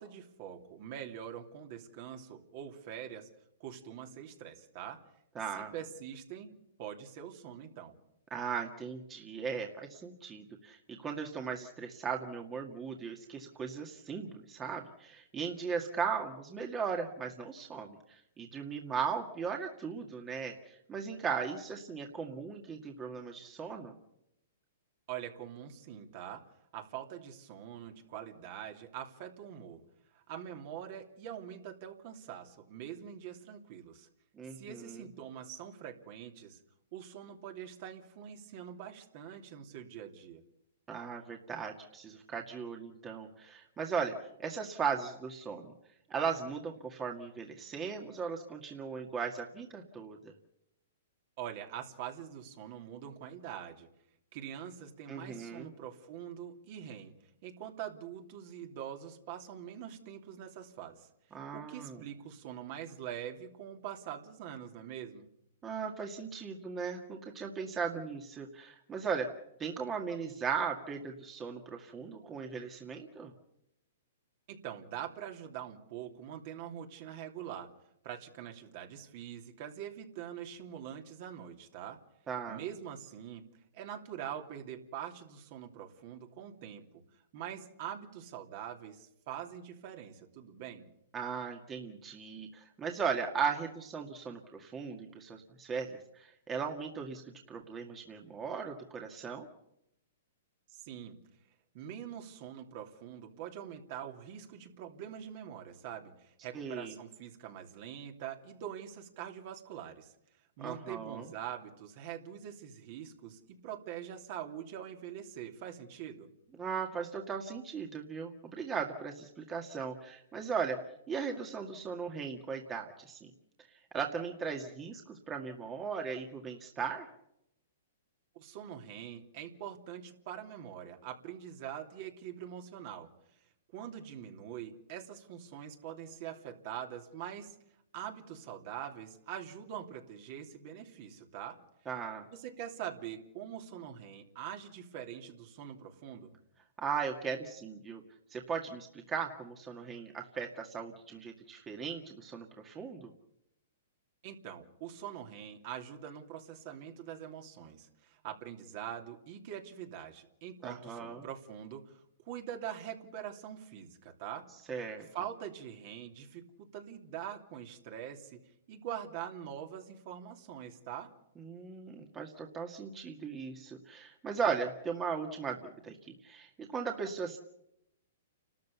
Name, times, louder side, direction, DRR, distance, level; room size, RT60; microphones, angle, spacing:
voice 1, 0.0-3.3 3.6-5.0 5.5-8.0 25.1-29.8 30.1-34.1 34.5-36.6 36.9-40.4 51.4-53.9 54.3-65.3 74.5-77.7 78.0-82.0 82.5-83.5 83.7-87.0 87.3-90.9 100.7-101.2 101.7-110.1 110.6-116.3 128.3-133.1 133.3-133.4 133.7-137.6 137.9-141.6 142.3-146.3 154.2-164.5 165.1-168.4 168.7-171.1, right 10 dB, 45° right, 3 dB, 2.9 m, -44 dB
voice 2, 5.4-5.7 8.3-23.9 34.4-35.0 40.9-45.7 46.1-50.3 55.1-55.7 61.3-62.0 65.6-69.3 69.6-73.3 82.3-82.6 91.1-99.5 106.5-107.0 110.6-111.3 116.6-120.8 121.1-123.3 123.9-127.1 141.9-142.2 146.8-148.0 148.3-153.1 160.6-161.2 164.7-165.1 171.4-177.4, right 6 dB, 20° right, 2 dB, 2.0 m, -37 dB
30.0 x 13.5 x 7.0 m, 0.81 s
hypercardioid pair, 135°, 0 cm